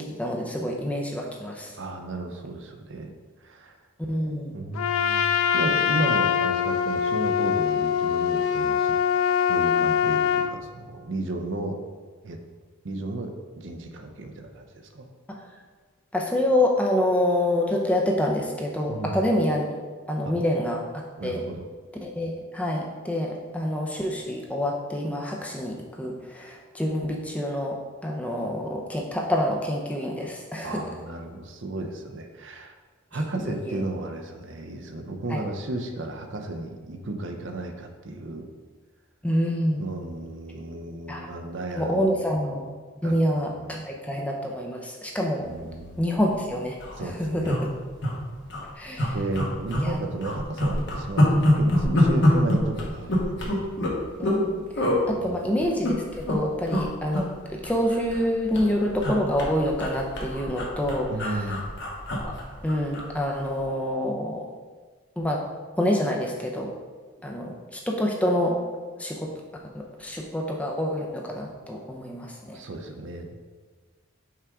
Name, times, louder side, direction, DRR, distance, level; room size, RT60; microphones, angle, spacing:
voice 1, 0.0-1.8 4.1-4.5 16.1-19.8 20.1-20.8 21.2-21.4 22.0-27.8 28.0-30.8 33.3-33.8 35.3-35.4 39.2-39.8 41.1-41.2 41.8-42.6 43.0-45.5 46.0-47.6 48.8-49.2 49.8-50.0 54.2-54.6 55.1-56.0 56.3-61.6 62.2-62.4 62.6-64.5 65.2-65.4 65.8-66.7 67.2-68.6 69.0-69.3 70.0-72.6, left 1 dB, 5° left, -1 dB, 0.5 m, -27 dB
voice 2, 1.8-3.2 3.4-3.8 4.5-5.3 5.5-8.9 9.5-11.8 12.2-12.4 12.8-15.1 18.8-19.2 20.2-20.3 21.2-21.7 30.6-32.8 33.1-38.5 39.8-42.2 43.0-43.2 43.6-43.8 45.4-46.0 47.0-47.6 49.1-53.7 55.1-55.5 61.1-61.7 72.5-73.4, right 2 dB, 60° right, 5 dB, 0.6 m, -34 dB
Trumpet, 4.7-10.5, left 8 dB, 85° left, 0.4 m, -23 dB
sound 1, 46.0-46.2 46.4-46.5 46.7-47.0 47.4-48.1 48.5-48.6 49.0-49.9 50.2-54.4 54.8-55.0 55.6-56.4 56.7-56.9 57.1-58.3 58.5-63.1 63.4-63.6, left 1 dB, 55° left, 1.1 m, -25 dB
5.7 x 4.9 x 3.5 m, 1.4 s
head